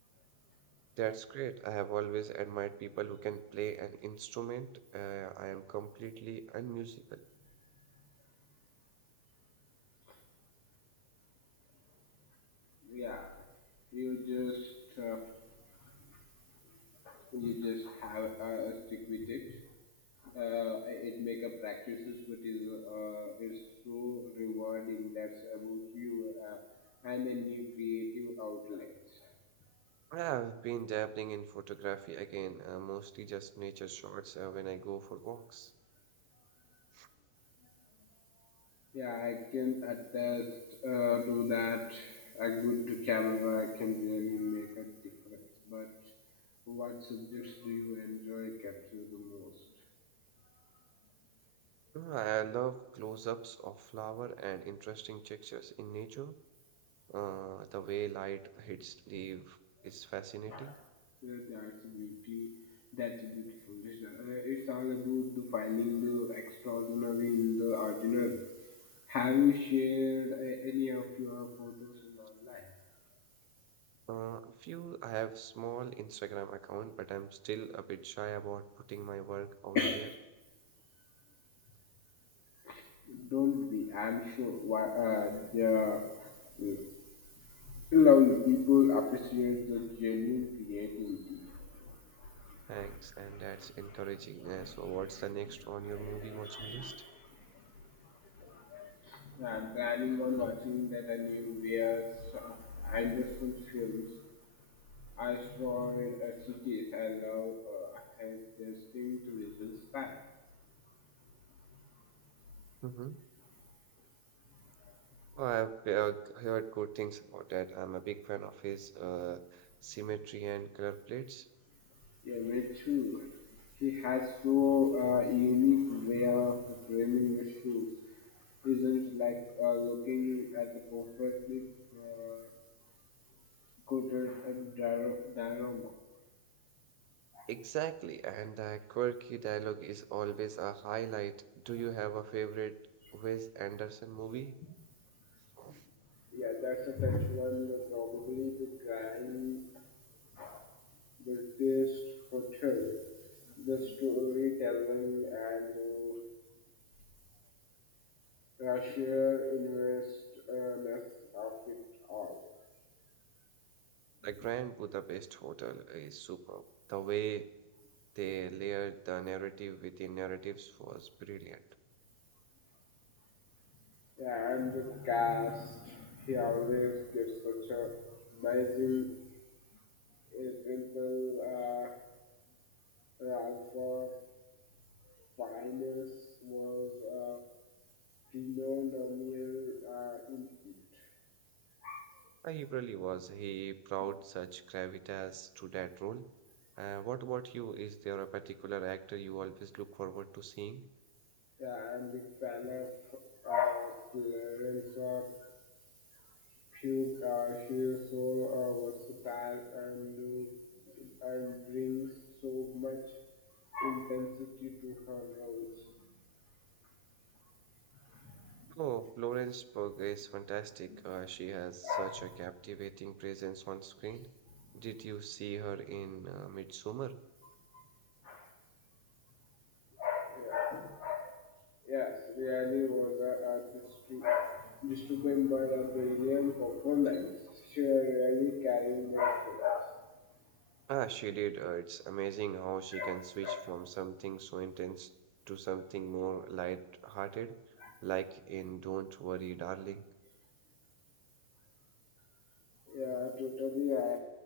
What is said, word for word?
That's great. I have always admired people who can play an instrument. Uh, I am completely unmusical. Yeah, you just uh, you just have uh, stick with it. Uh, it make a practices, but is uh, it's so rewarding. That's about you uh, and a new creative outlets. I've been dabbling in photography again, uh, mostly just nature shots uh, when I go for walks. Yeah, I can attest uh, to that. A good camera can really make a difference. But what subjects do you enjoy capture the most? Uh, I love close-ups of flower and interesting textures in nature. Uh, the way light hits leaf is fascinating. Yeah, that's beauty. That's beautiful. It's, uh, it's all about the finding the extraordinary in the ordinary. Have you shared uh, any of your photos in online? Uh, a few, I have small Instagram account, but I'm still a bit shy about putting my work out there. Don't be. I'm sure. Why? Uh, yeah. Lovely people appreciate the genuine creativity. Thanks, and that's encouraging. Uh, so, what's the next on your movie watching list? I'm planning on watching that a new Wes Anderson films. I saw it at cities and love uh, has distinct visual style. Mm-hmm. I've uh, heard good things about that. I'm a big fan of his uh, symmetry and color plates. Yeah, me too. He has so uh, unique way of framing the shoes. Isn't like uh, looking at the perfectly uh, coated dior- diorama. Exactly, and the quirky dialogue is always a highlight. Do you have a favorite Wes Anderson movie? Yeah, that's a touch one. Probably the Grand Budapest Hotel. The storytelling and the uh, sheer investness of it all. The Grand Budapest Hotel is superb. The way they layered the narrative within narratives was brilliant. Yeah, and the cast, he always gives such a amazing example. Uh, Ralph Fiennes was uh, phenomenal uh, in it. Uh, He really was. He brought such gravitas to that role. Uh, what about you? Is there a particular actor you always look forward to seeing? Yeah, I'm a big fan of uh, Clarence Pugh. Uh, she is so uh, versatile and, uh, and brings so much intensity to her roles. Oh, Florence Pugh is fantastic. Uh, she has such a captivating presence on screen. Did you see her in uh, Midsommar? Yes, really was a artistry disturbing by a brilliant performance. She really carrying that film. Ah, she did. Uh, it's amazing how she can switch from something so intense to something more light-hearted, like in Don't Worry, Darling. Yeah, totally. Uh,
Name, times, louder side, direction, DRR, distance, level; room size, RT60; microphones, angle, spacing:
voice 1, 1.0-7.2 30.1-35.7 36.9-37.1 51.9-56.4 57.1-59.6 59.8-60.8 74.1-80.1 92.7-96.9 102.9-103.0 112.8-113.2 115.4-121.5 137.5-141.4 141.7-142.8 143.1-144.6 145.6-145.8 164.2-167.5 168.2-171.6 192.4-196.3 196.8-200.9 218.8-224.3 224.7-227.2 240.9-245.1 245.5-247.6 248.0-250.0, right 12 dB, 85° right, 15 dB, 2.4 m, -39 dB
voice 2, 12.9-13.3 13.9-15.2 17.1-19.6 20.3-26.6 27.0-28.9 38.9-44.9 45.2-45.4 45.7-45.9 46.7-49.5 60.5-60.7 61.2-62.5 62.9-68.4 69.1-72.6 79.7-80.0 82.6-86.3 86.6-86.8 87.7-92.0 92.2-94.0 94.4-95.1 95.4-95.5 95.8-97.6 98.4-104.0 105.2-110.1 122.2-123.3 123.8-127.9 128.6-131.6 131.9-132.5 133.9-135.9 137.3-137.5 146.3-149.6 150.4-150.6 151.2-152.0 152.3-152.9 153.6-156.1 158.6-160.2 160.5-161.0 161.3-161.8 162.1-162.4 174.2-178.0 178.3-179.1 180.3-181.9 183.2-184.1 185.4-186.1 186.4-187.4 188.3-190.7 191.8-192.1 201.6-202.9 203.4-205.3 206.7-208.9 209.2-210.5 211.0-212.1 212.4-213.0 213.7-214.3 214.6-215.7 218.3-218.6 221.8-222.1 227.7-227.8 228.2-228.5 230.0-231.3 231.8-233.6 234.1-239.9 242.9-243.1 243.4-243.6 247.8-247.9 252.9-254.2, left 6 dB, 85° left, 3 dB, 1.3 m, -34 dB
13.5 x 7.6 x 9.3 m, 1.1 s
omnidirectional pair, 4.2 m